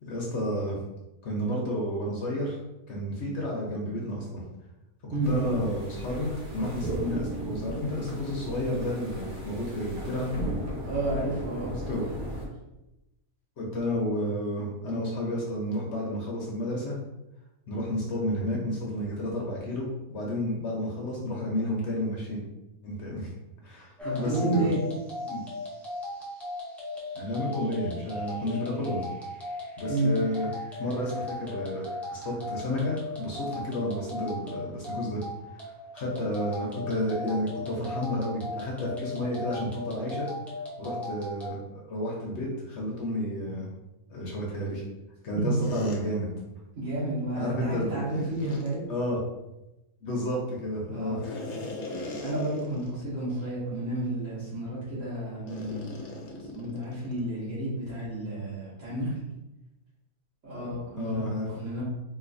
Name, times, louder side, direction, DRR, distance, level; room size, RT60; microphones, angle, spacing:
voice 1, 0.0-0.8 1.2-2.6 2.9-4.4 5.3-10.3 11.9-12.0 13.6-17.0 17.7-22.4 22.8-23.3 23.6-24.7 25.3-25.5 27.1-29.0 29.8-30.5 30.8-35.2 35.9-40.3 40.8-43.7 44.1-44.8 45.2-46.3 47.3-48.0 48.9-49.2 50.0-51.5 51.9-52.2 60.5-61.5, left 1 dB, 60° left, -3 dB, 0.9 m, -31 dB
sound 1, 5.2-12.5, right 1 dB, 85° right, 1.5 m, -35 dB
voice 2, 10.9-11.7 24.0-24.8 29.9-30.2 45.4-45.6 46.8-48.8 50.9-51.2 52.2-56.1 56.5-59.1 60.4-61.2 61.5-61.8, right 1 dB, 60° right, -9 dB, 1.9 m, -31 dB
sound 2, 24.0-41.5, left 2 dB, ahead, 0.5 m, -37 dB
sound 3, 45.6-46.0 48.0-48.7 51.2-52.9 53.3-53.4 54.0-54.2 55.5-57.3, left 2 dB, 85° left, 1.2 m, -39 dB
4.0 x 2.6 x 2.5 m, 0.95 s
omnidirectional pair, 1.5 m